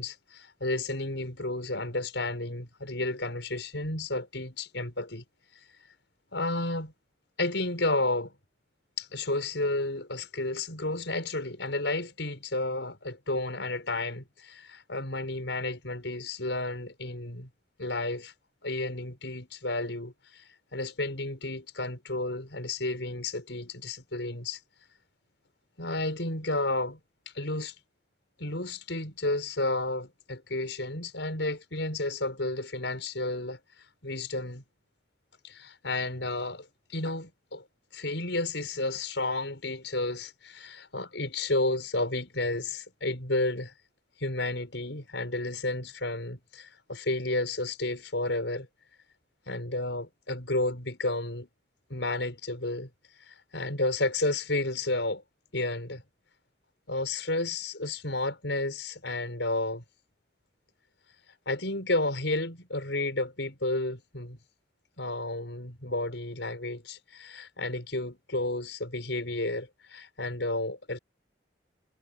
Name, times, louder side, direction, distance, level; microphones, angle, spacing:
voice 1, 0.0-5.2 6.3-6.9 7.4-8.4 9.0-17.5 17.8-18.3 18.6-24.6 25.8-27.0 27.3-27.7 28.4-33.6 34.0-34.6 35.4-37.6 37.9-43.7 44.2-48.7 49.5-51.5 51.9-52.9 53.2-55.2 55.5-56.0 56.9-59.8 61.5-64.4 65.0-71.0, left 2 dB, 80° left, 5.7 m, -32 dB
head